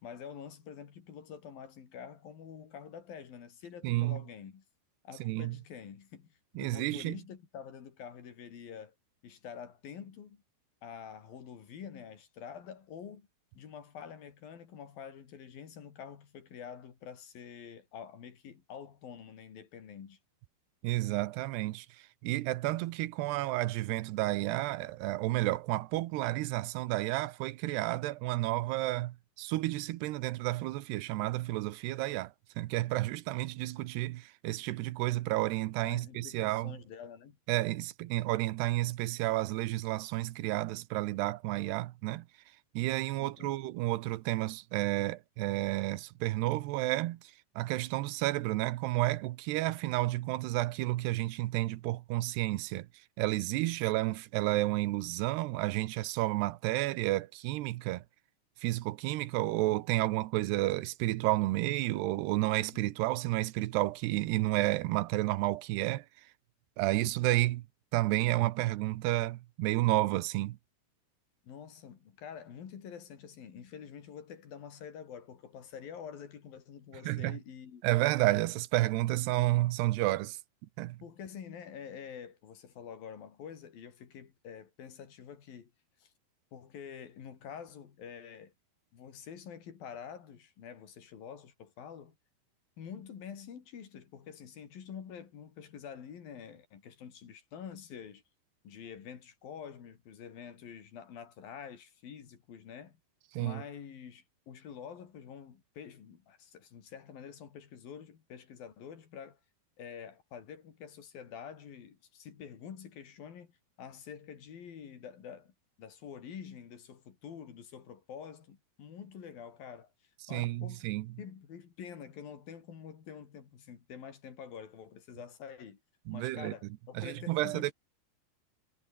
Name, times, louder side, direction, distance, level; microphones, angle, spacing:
voice 1, 0.0-4.6 5.0-8.9 9.2-10.4 10.8-13.3 13.5-20.2 35.8-37.4 43.2-43.7 53.8-54.0 62.7-63.0 71.4-77.8 81.0-85.7 86.0-86.1 86.5-88.5 88.9-92.2 92.8-98.2 98.6-103.0 103.4-109.4 109.8-119.9 120.3-120.9 121.2-125.8 126.1-127.7, left 7 dB, 65° left, 4.6 m, -47 dB
voice 2, 3.8-4.2 5.2-5.6 6.6-7.2 20.8-21.9 22.2-36.8 37.5-42.3 42.7-47.2 47.6-52.9 53.2-58.0 58.6-66.1 66.8-67.7 67.9-70.6 77.1-77.4 77.8-80.4 80.8-81.0 103.3-103.6 120.3-121.1 126.1-126.5 127.0-127.7, right 17 dB, 90° right, 3.0 m, -31 dB
omnidirectional pair, 4.7 m